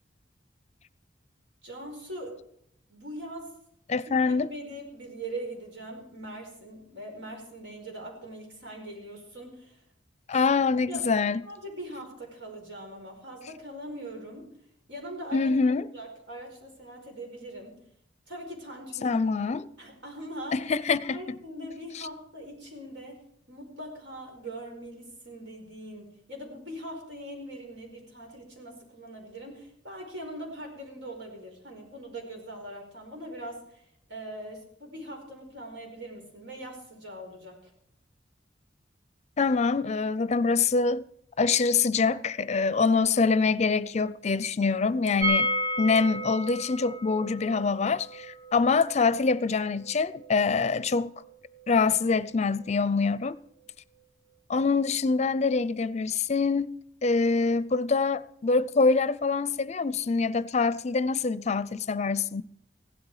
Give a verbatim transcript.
Cansu, bu yaz Efendim? bilmediğim bir yere gideceğim. Mersin ve Mersin deyince de aklıma ilk sen geliyorsun. Aa, ne Ya güzel. sadece bir hafta kalacağım ama fazla kalamıyorum. Yanımda Hı aracım hı. olacak. Araçla seyahat edebilirim. Tabii ki tantuni Tamam. ama Mersin'de bir hafta içinde mutlaka görmelisin dediğin ya da bu bir haftayı en verimli bir tatil için nasıl kullanabilirim? Belki yanımda partnerim de olabilir. Hani bunu da göze alaraktan bana biraz e, bu bir haftamı planlayabilir misin? Ve yaz sıcağı olacak. Tamam. Ee, zaten burası aşırı sıcak. Ee, onu söylemeye gerek yok diye düşünüyorum. Yani nem olduğu için çok boğucu bir hava var. Ama tatil yapacağın için e, çok rahatsız etmez diye umuyorum. Onun dışında nereye gidebilirsin? Ee, burada böyle koyları falan seviyor musun? Ya da tatilde nasıl bir tatil seversin?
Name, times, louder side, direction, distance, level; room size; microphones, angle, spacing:
voice 1, 1.6-2.5 2.9-3.6 4.5-9.8 10.9-11.1 11.4-14.5 14.9-17.8 18.3-19.5 19.8-20.7 21.1-33.8 34.1-37.7, right 1 dB, 85° right, 4.9 m, -41 dB
voice 2, 3.9-4.5 10.3-11.4 15.3-15.9 19.0-19.7 20.5-21.2 21.6-21.7 39.4-41.0 41.4-45.5 45.8-51.1 51.7-53.4 54.5-62.4, left 4 dB, 40° left, 0.5 m, -25 dB
sound 1, 45.2-51.0 51.2-51.3 51.6-51.7, equal, 55° right, 3.0 m, -32 dB
16.0 x 12.0 x 4.9 m
head